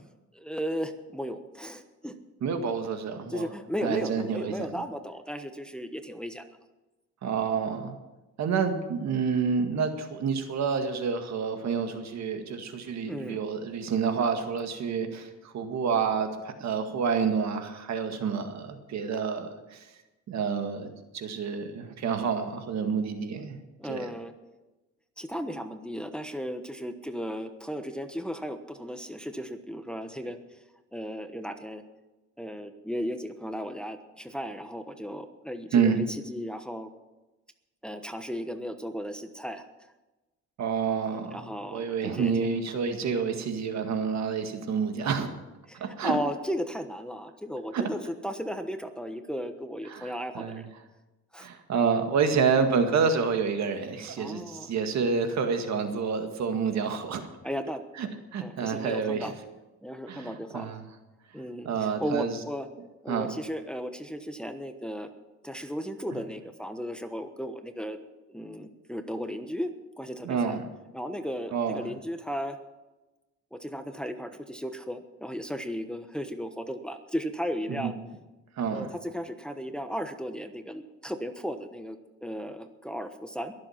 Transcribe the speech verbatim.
呃，没有。没有保护措施啊？就是没有没有没有没有那么陡，但是就是也挺危险的。哦，那那嗯，那除你除了就是和朋友出去就出去旅旅嗯。游旅行的话，除了去徒步啊，还呃，户外运动啊，还有什么别的，呃，就是偏好吗？或者目的地之类的？嗯，其他没啥目的地了，但是就是这个朋友之间聚会还有不同的形式，就是比如说这个，呃，有哪天，呃，约约几个朋友来我家吃饭，然后我就，呃，以这个为契嗯。机，然后，呃，尝试一个没有做过的新菜。嗯，然哦，我以后为你就是挺说以这个为契机，把他们拉到一起做木匠。哦，这个太难了，这个我真的是到现在还没有找到一个跟我有同样爱好的人。哎。呃，我以前本科的时候有一个人，也是哦。也是特别喜欢做做木匠活。哎呀，那嗯，可嗯，惜没他有一有碰到，要是碰到就好了。嗯，嗯，呃，我我他是我我其嗯。实呃，我其实之前那个在市中心住的那个房子的时候，跟我那个嗯，就是德国邻居关系特别好。嗯，然后那个那个邻哦。居他我经常跟他一块儿出去修车，然后也算是一个这个活动吧。就是他有一辆嗯，呃，他嗯。最开始开的一辆二十多年那个特别破的那个，呃，高尔夫三。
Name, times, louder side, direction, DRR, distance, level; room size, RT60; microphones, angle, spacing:
voice 1, 0.3-2.1 3.3-6.4 13.1-13.4 23.8-24.3 25.2-30.4 30.9-31.8 32.4-36.9 37.8-39.6 41.1-42.5 45.7-50.6 51.3-51.5 54.2-54.7 57.4-57.8 58.4-59.3 59.8-60.8 61.3-62.7 63.0-65.1 65.4-68.0 68.3-70.6 70.9-72.6 73.5-77.9 78.7-83.5, equal, 5° left, 7 dB, 1.1 m, -35 dB
voice 2, 2.4-3.5 3.8-4.5 7.2-7.9 8.4-19.9 20.3-23.6 23.9-24.1 35.7-36.0 40.6-45.3 45.7-46.2 47.7-47.8 49.9-50.6 51.4-57.2 58.0-59.3 60.1-60.8 61.7-62.4 63.1-63.3 70.2-70.7 71.5-71.9 77.7-77.9 78.6-78.9, right 6 dB, 70° right, 6 dB, 1.9 m, -28 dB
22.0 x 7.7 x 5.7 m, 1.1 s
cardioid pair, 110°, 29 cm